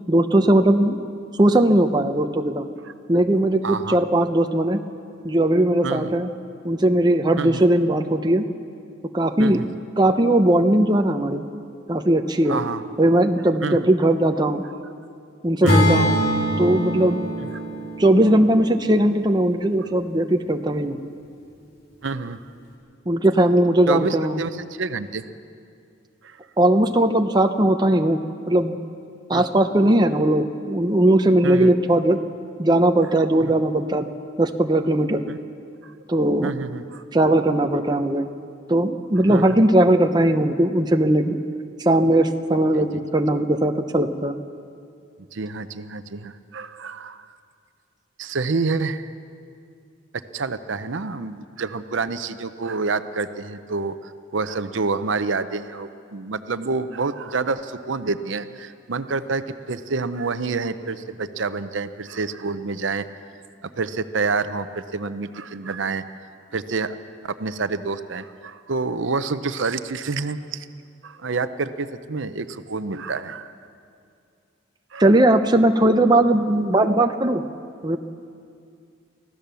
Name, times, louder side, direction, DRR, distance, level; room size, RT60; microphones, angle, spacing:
voice 1, 0.1-1.0 1.4-2.7 3.1-4.8 5.2-6.3 6.6-8.4 9.1-9.6 10.0-11.5 11.9-12.6 13.0-14.6 15.4-16.1 16.6-17.2 18.0-21.0 23.1-24.4 26.6-28.2 28.5-28.8 29.3-32.2 32.6-34.1 34.4-35.2 36.1-36.5 37.1-38.3 38.7-41.4 41.8-44.3 75.0-77.4 77.8-78.0, right 1 dB, 20° right, 6 dB, 0.7 m, -19 dB
voice 2, 3.6-4.0 5.8-6.2 7.4-7.6 9.4-9.6 12.5-12.8 13.6-13.9 15.6-15.9 17.4-17.5 22.0-22.4 23.9-25.2 26.2-26.4 29.3-29.4 31.4-31.7 33.4-33.5 35.3-35.4 35.8-35.9 36.4-37.0 39.3-39.6 45.3-47.2 48.2-49.1 50.3-63.0 63.8-66.1 66.5-67.0 67.2-70.7 71.0-73.5 74.9-75.0, right 4 dB, 70° right, 11 dB, 0.7 m, -28 dB
Acoustic guitar / Strum, 15.7-19.9, equal, 50° left, 4.0 m, -24 dB
24.5 x 16.0 x 6.9 m, 2.4 s
head